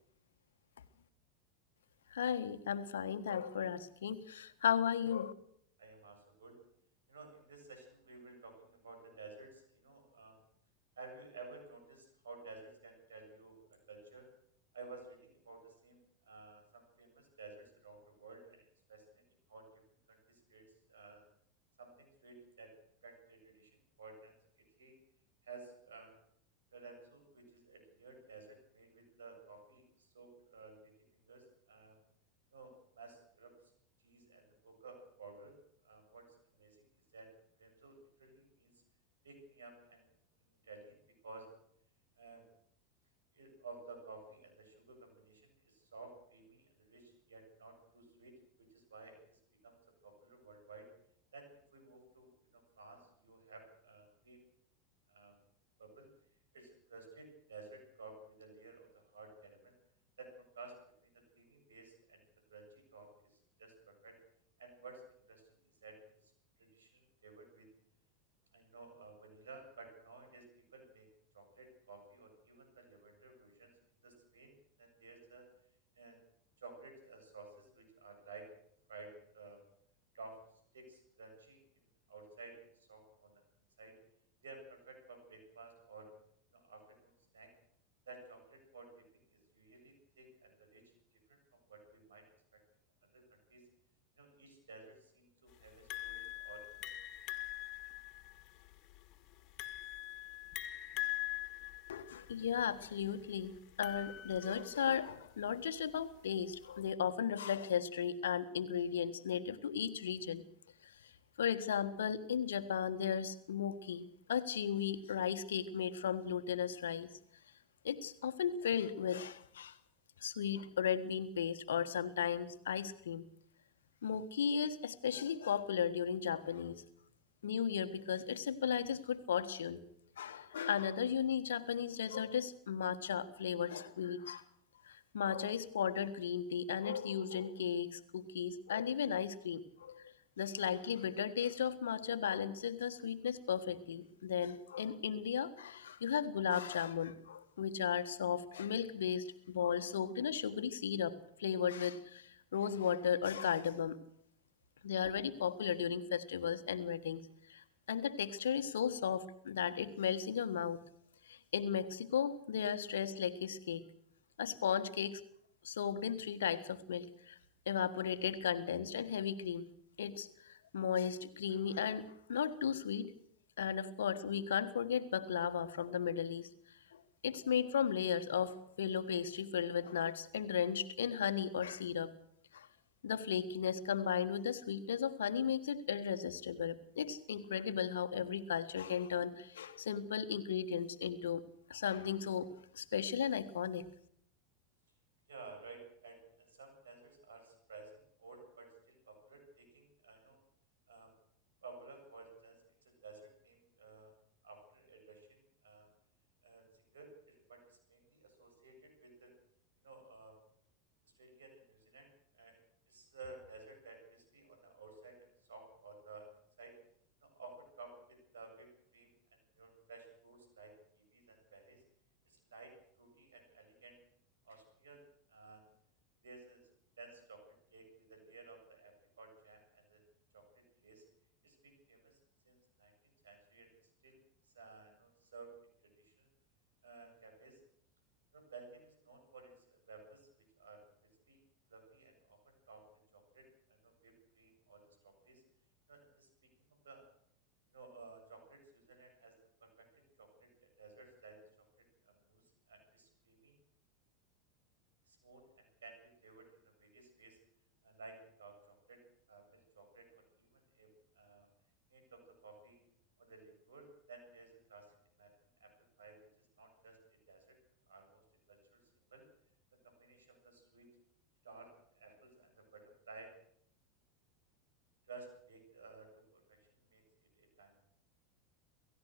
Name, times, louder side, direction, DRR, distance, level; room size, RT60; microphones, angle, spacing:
voice 1, 2.1-5.3 101.9-103.5 103.8-110.4 110.8-110.9 111.4-117.1 117.8-119.8 120.2-123.3 124.0-126.8 127.4-129.8 130.2-134.4 134.8-154.0 154.8-157.2 157.5-160.8 161.3-163.8 164.4-165.2 165.6-167.4 167.7-169.6 170.0-173.1 173.6-176.5 176.9-182.1 182.5-182.7 183.0-191.4 191.7-193.8, left 8 dB, 70° left, 10 dB, 1.5 m, -35 dB
voice 2, 5.8-6.6 7.1-10.4 11.0-14.3 14.7-19.2 19.5-19.7 20.1-21.2 21.8-22.8 23.0-25.0 25.4-26.1 26.7-32.0 32.5-33.7 34.0-35.6 35.8-36.9 37.1-37.3 37.6-38.8 39.2-40.1 40.5-41.5 42.2-42.5 43.3-49.8 50.0-50.9 51.3-54.4 55.1-55.4 55.8-56.1 56.5-59.8 60.2-62.2 62.5-64.2 64.6-66.3 66.6-67.7 68.5-75.5 76.0-76.2 76.6-78.5 78.9-79.6 80.1-80.4 80.7-83.4 83.8-84.0 84.4-86.1 86.5-87.5 88.1-89.0 89.3-90.9 91.3-92.3 92.5-92.6 93.1-93.7 94.2-96.9 195.3-200.4 200.9-201.1 201.6-204.1 204.4-205.9 206.4-209.4 209.8-210.4 211.1-216.3 216.6-216.8 217.2-221.8 222.3-224.0 224.4-225.0 225.3-225.6 226.2-226.6 227.0-227.4 227.7-230.0 230.3-231.0 231.4-232.2 232.4-232.9 233.2-234.2 234.5-235.5 235.8-236.3 236.8-237.6 238.3-241.4 241.7-242.8 243.1-245.4 245.9-246.3 246.6-247.1 247.7-249.4 249.6-251.4 251.8-253.6 255.1-257.4 257.8-259.0 259.3-261.5 261.9-262.8 263.2-265.3 265.6-267.6 267.9-268.8 269.1-269.2 269.8-270.9 271.4-273.3 275.1-277.0 277.4-277.8, right 4 dB, 75° right, 5 dB, 7.6 m, -55 dB
sound 1, 95.9-105.2, left 17 dB, 45° left, 2.1 m, -43 dB
28.5 x 16.0 x 6.5 m, 0.68 s
figure-of-eight pair, 85°, 0 cm